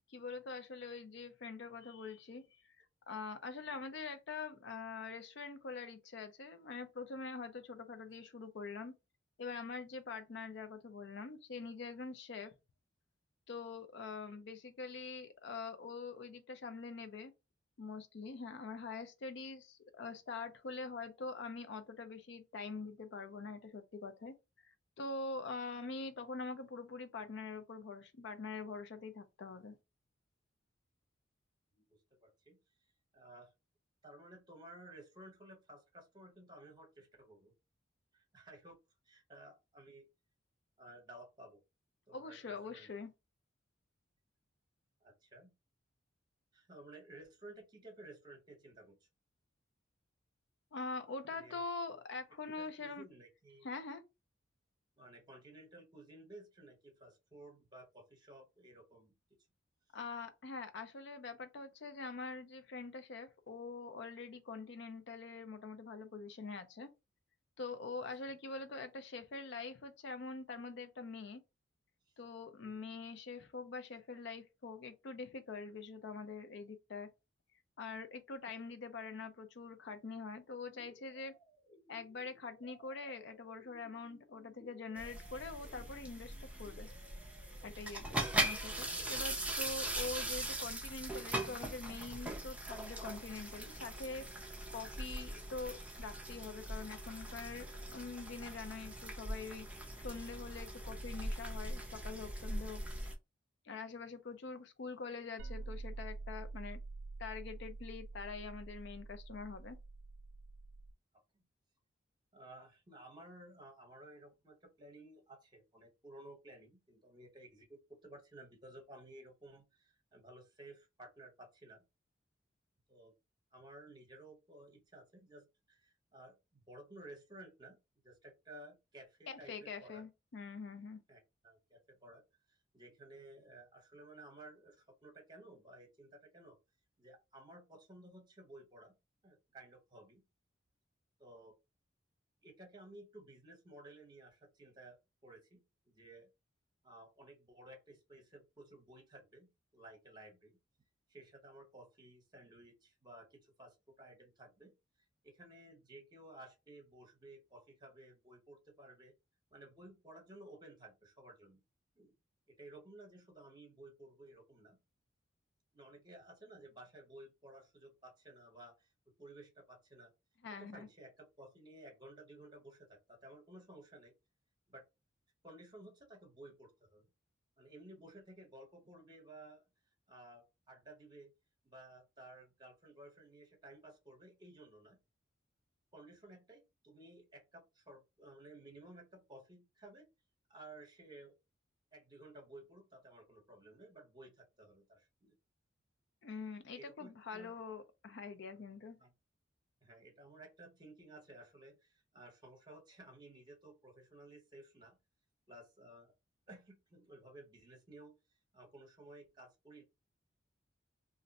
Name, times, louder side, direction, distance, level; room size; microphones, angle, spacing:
voice 1, 0.1-2.7 3.1-8.9 9.4-12.5 13.5-17.3 17.8-24.3 24.6-29.8 42.1-43.1 50.7-53.0 53.6-54.0 59.9-66.9 67.6-71.4 72.2-77.1 77.8-81.3 81.9-86.9 87.6-99.7 100.0-102.8 103.7-106.8 107.2-109.8 129.3-131.0 170.4-170.8 196.2-199.0, left 4 dB, 65° left, 0.4 m, -45 dB
voice 2, 32.2-32.6 33.1-33.5 34.0-37.5 38.1-38.8 39.0-40.1 40.8-41.6 42.1-42.9 45.0-45.5 46.5-49.0 51.3-51.6 52.6-53.7 55.0-59.1 68.2-68.3 72.6-72.8 111.3-111.4 112.3-121.8 122.9-123.1 123.5-127.8 128.0-130.0 131.1-132.2 132.5-136.6 137.0-138.9 139.2-140.2 141.2-141.5 142.4-146.3 146.8-150.6 151.1-154.7 155.2-159.1 159.5-161.6 162.0-162.1 162.5-164.8 165.7-168.9 169.2-170.1 170.5-174.1 174.7-174.8 175.4-177.1 177.6-179.6 180.1-181.3 181.6-185.0 185.9-190.0 190.5-191.3 191.9-195.3 196.4-196.5 196.7-197.5 199.0-199.1 199.8-205.0 205.5-206.1 206.5-208.1 208.5-209.8, right 1 dB, 20° right, 0.9 m, -56 dB
sound 1, 80.7-90.2, equal, 25° left, 0.8 m, -62 dB
sound 2, 85.0-103.1, right 1 dB, 5° right, 0.4 m, -41 dB
sound 3, 105.4-110.9, right 3 dB, 80° right, 0.3 m, -47 dB
2.5 x 2.1 x 3.9 m
head